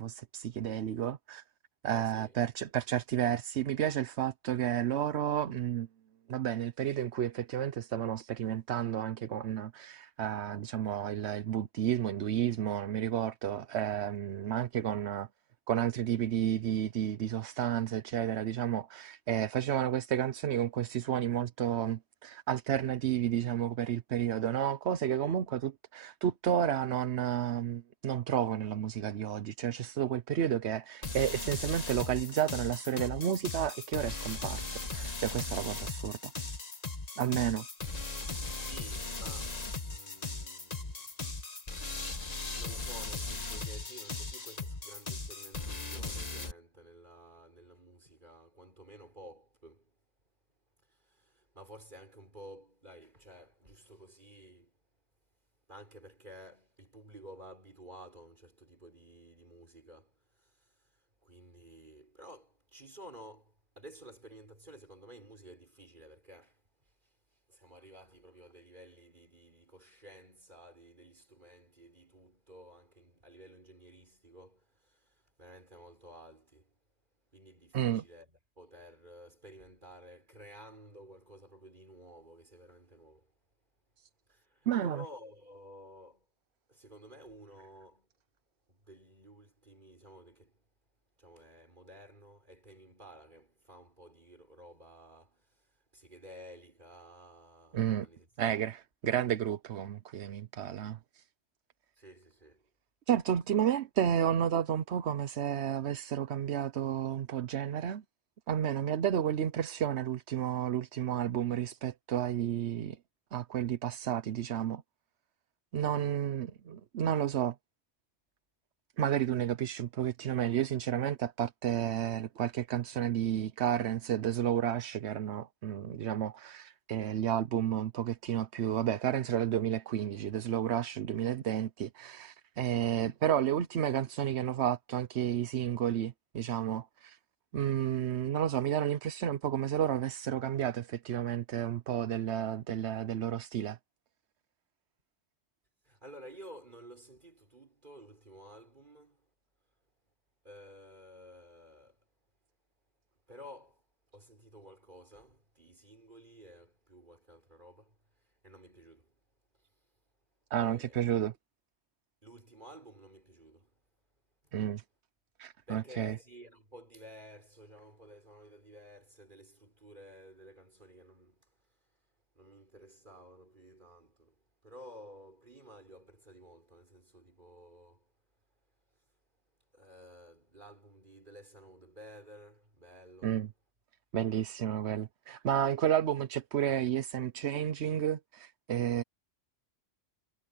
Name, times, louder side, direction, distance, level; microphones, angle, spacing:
voice 1, 0.0-1.4 1.8-5.9 6.3-15.3 15.7-36.3 37.2-37.6 77.7-78.0 84.7-85.0 97.7-98.1 98.4-101.2 103.1-108.0 108.5-113.0 113.3-114.8 115.7-117.5 119.0-137.2 137.5-143.8 160.5-161.3 164.5-164.8 165.4-166.2 183.2-183.5 184.1-189.0, right 10 dB, 80° right, 1.0 m, -31 dB
voice 2, 1.9-2.3 25.2-25.4 38.5-41.2 42.5-50.0 50.9-54.8 55.7-76.8 77.3-83.3 84.3-86.3 86.7-88.1 88.7-90.7 91.2-98.3 102.0-102.7 103.5-103.6 115.8-116.2 145.8-149.3 150.4-152.1 153.3-153.9 154.1-159.2 159.6-159.7 160.6-161.0 162.2-163.8 164.4-164.5 165.7-171.5 172.4-174.4 174.6-178.1 178.9-179.0 179.7-183.4, equal, 45° right, 5.4 m, -53 dB
sound 1, 31.0-46.5, left 3 dB, 35° left, 1.5 m, -38 dB
omnidirectional pair, 1.1 m